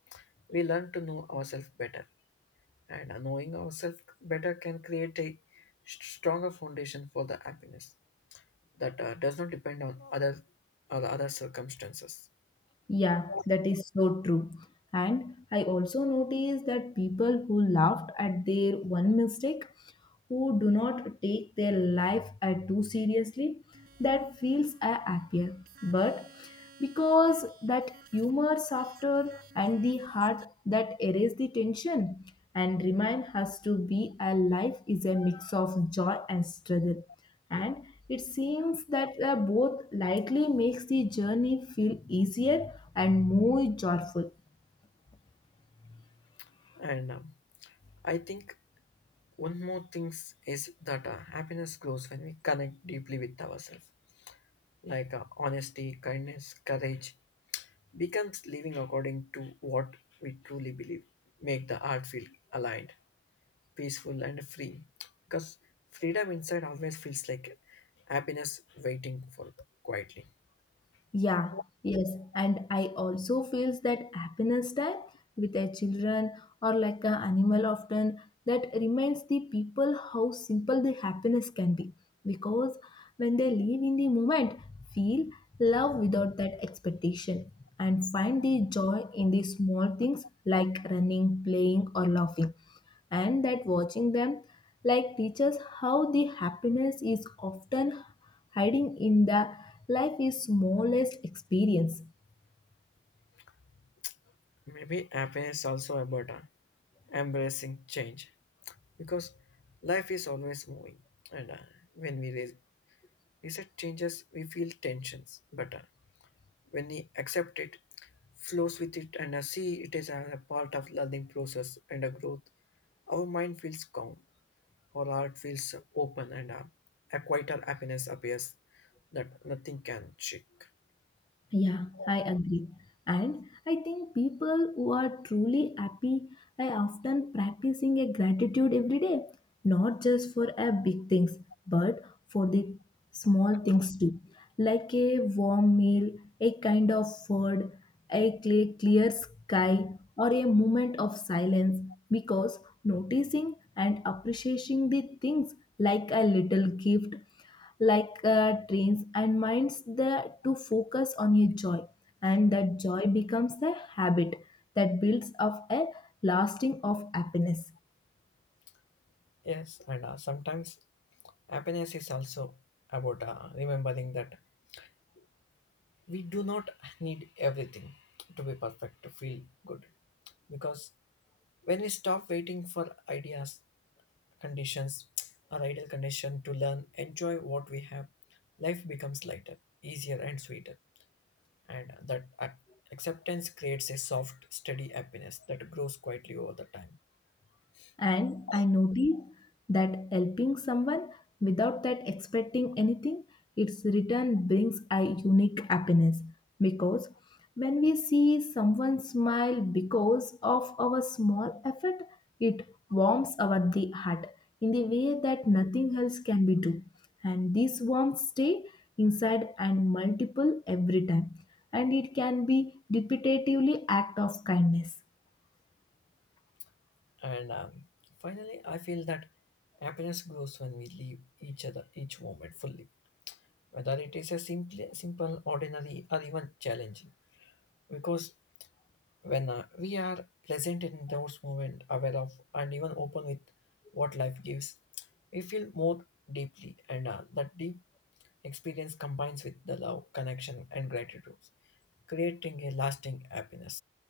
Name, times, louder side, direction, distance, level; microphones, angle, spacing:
voice 1, 0.5-2.1 2.9-7.9 8.3-8.4 8.8-10.4 10.9-12.2 13.3-13.4 38.6-38.7 46.8-47.3 47.6-47.7 48.0-48.5 49.4-53.8 54.3-54.4 54.8-57.1 57.5-61.0 61.4-62.9 63.8-65.5 65.9-69.5 69.8-70.3 71.5-71.6 74.9-75.0 104.0-104.1 104.7-106.5 107.1-108.3 108.7-109.4 109.8-111.0 111.3-112.6 113.4-115.9 116.7-118.1 118.4-122.4 123.1-124.2 124.9-126.7 127.1-128.5 129.1-130.4 132.0-132.2 169.4-170.8 171.5-172.6 172.9-174.4 174.7-174.9 176.1-178.0 178.3-179.9 180.5-180.9 181.6-183.6 184.4-188.1 188.6-189.6 189.8-190.8 191.7-192.6 192.9-197.0 197.8-197.9 198.5-198.6 227.2-227.9 228.2-229.3 229.8-232.9 233.3-233.4 233.7-237.1 237.4-237.5 237.9-238.3 239.2-243.4 243.9-245.1 245.3-247.8 248.4-251.4 252.1-253.8, left 4 dB, 80° left, 0.7 m, -36 dB
voice 2, 12.9-14.7 14.9-20.0 20.3-32.2 32.5-37.1 37.5-44.3 71.1-71.6 71.8-81.9 82.2-87.5 87.8-92.8 93.1-94.6 94.8-98.1 98.5-102.1 131.5-132.7 133.1-139.3 139.6-142.8 143.1-147.8 148.1-161.9 162.2-164.5 164.8-167.6 198.0-199.3 199.7-203.2 203.6-206.3 206.6-214.4 214.6-216.8 217.2-221.4 221.7-224.9, left 3 dB, 25° left, 0.3 m, -28 dB
sound 1, 23.7-30.4, right 5 dB, 55° right, 7.0 m, -56 dB
head